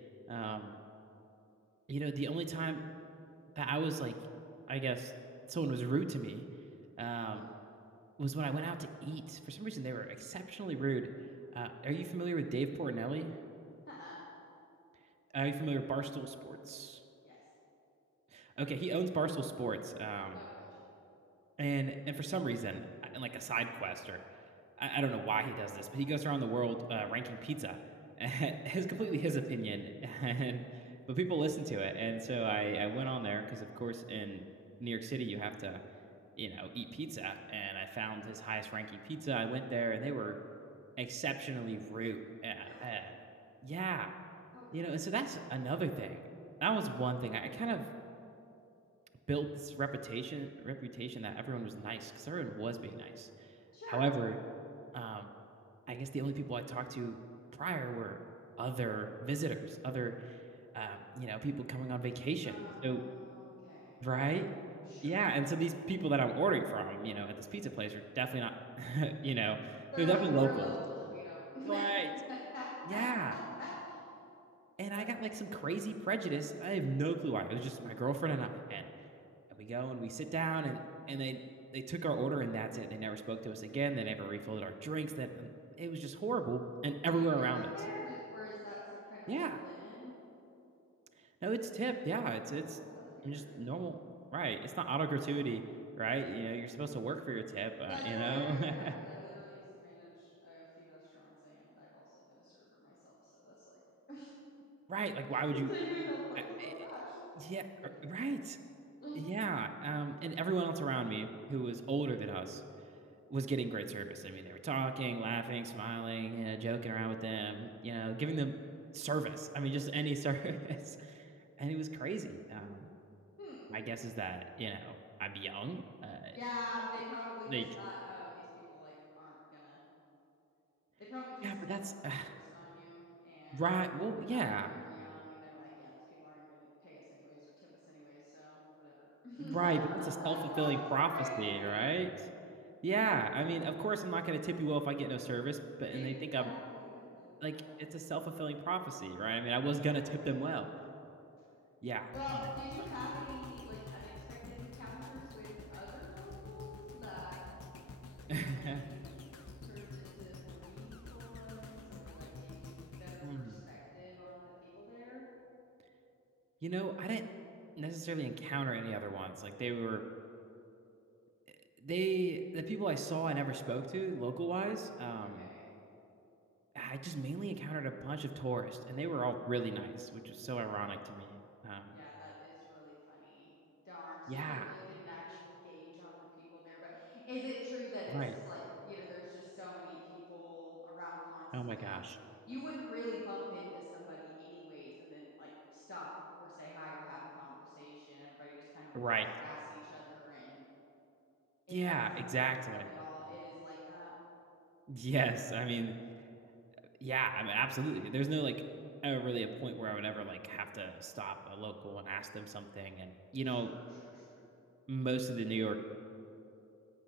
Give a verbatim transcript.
Um, you know, the only time that I was like, I guess someone was rude to me, um, was when I went out to eat. For some reason, they were exceptionally rude. Uh, are you familiar with Dave Portnoy? Are you familiar with Barstool Sports? Okay, he owns Barstool Sports, um, and and for some reason, uh, like a side quest, or I, I don't know why he does this, but he goes around the world uh, ranking pizza. It's completely his opinion, and but people listen to it, and so I, I went on there because, of course, in New York City, you have to, you know, eat pizza, and I found his highest ranking pizza. I went there, and they were exceptionally rude. Uh, uh, yeah, you know, and so that's another thing. That was one thing. I kind of built this reputation reputation that everyone was nice because everyone was being nice. However, um, I guess the only people I talked to prior were other visitors, other uh, you know, people coming on vacation. So right, yeah, and so these people that I'm ordering from, you know, at this pizza place are definitely not, you know, they're definitely local. Right. Yeah. And I got like some crazy prejudice. I have no clue why. It was just my girlfriend and I, and, and we go and we sit down and and they they took our order and that's it. They never spoke to us again. They never refilled our drinks. That it was just horrible and everywhere around us. Yeah. No, it's tipped. Yeah, it's it's just normal. Right. It's not auto gratuity, right? You know, you're supposed to work for your tip, uh, you know. Right. Like, why would you? I- I- Yeah. r- Right. Yeah. Um, and everyone else around me who was older than us was getting great service. I mean, they were talking, laughing, smiling, you know, joking around with them, you know, giving them service. I mean, just any service. And it was crazy. Um, my guess is that, you know, I'm young. Uh, like, yeah, but that's right. Well, yeah. Right, but that's a self-fulfilling prophecy, right? Yeah, I mean, of course, I'm not gonna tip you well if I get no service, but and they think I'm like, it's a self-fulfilling prophecy, right? I mean, I was gonna tip them well. Yeah, Mhm. You know, I didn't necessarily encounter any other ones, like, they were they the people I saw I never spoke to local-wise, um, I just mainly encountered a bunch of tourists, and they were all really nice, which is so ironic to me. Um, yeah, right. Oh my gosh. Right. Yeah, exactly. Yes, I mean, yeah, I mean, absolutely. There's no, like, ever really a point where I would ever, like, have to stop a local and ask them something, and, you know, most of the New York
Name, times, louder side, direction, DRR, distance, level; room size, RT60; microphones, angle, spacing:
voice 1, 0.3-0.8 1.9-2.8 3.6-4.1 4.7-5.1 5.5-6.5 7.0-7.5 8.2-11.1 11.5-13.4 15.3-17.0 18.3-20.4 21.6-22.8 23.1-24.2 24.8-27.8 28.2-34.4 34.8-35.8 36.4-40.4 41.0-43.1 43.6-44.2 44.7-46.2 46.6-47.9 49.3-53.5 53.9-54.4 54.9-55.3 55.9-57.2 57.5-58.2 58.6-60.4 60.7-63.0 64.0-64.5 65.0-70.7 71.6-72.1 72.9-73.3 74.8-79.1 79.5-80.8 81.1-81.4 81.7-85.5 85.8-87.7 89.3-89.6 91.4-92.8 93.2-94.0 94.3-95.6 96.0-98.9 104.9-105.7 106.6-106.7 107.5-107.7 108.0-108.6 109.2-112.6 113.3-118.5 118.9-121.3 121.6-122.9 123.7-126.4 127.5-127.7 131.4-132.4 133.5-134.7 139.4-139.8 140.2-141.1 141.4-142.1 142.8-146.5 147.4-150.7 151.8-152.1 158.3-158.8 163.2-163.6 166.6-167.2 167.8-170.0 171.8-175.5 176.7-181.4 181.6-181.9 184.3-184.7 188.1-188.3 191.5-192.2 198.9-199.3 201.7-202.9 204.9-206.0 207.0-208.6 209.0-213.7 214.9-215.8, right 4 dB, 30° right, 7 dB, 0.3 m, -36 dB
voice 2, 13.9-14.2 17.2-17.4 20.3-20.8 29.1-29.3 32.8-33.1 38.2-38.3 42.6-43.0 44.5-44.9 53.7-54.2 62.4-64.5 64.8-65.2 69.9-71.9 72.3-74.0 74.9-75.7 84.5-84.6 87.1-90.1 92.6-93.5 97.8-103.8 104.1-104.3 105.5-107.5 107.8-108.3 109.0-109.2 123.4-123.7 126.3-129.8 131.1-131.8 132.1-133.7 134.3-140.7 141.0-141.9 142.9-143.3 145.9-147.9 149.6-150.9 152.1-157.4 158.3-159.1 159.6-165.2 175.2-175.6 181.9-183.5 183.8-192.1 192.5-196.1 196.3-200.6 201.7-204.1 213.4-214.4, left 1 dB, 45° left, -5 dB, 1.2 m, -46 dB
sound 1, 152.1-164.3 164.9-165.0, left 3 dB, 85° left, 0.5 m, -50 dB
11.0 x 8.0 x 3.8 m, 2.9 s
head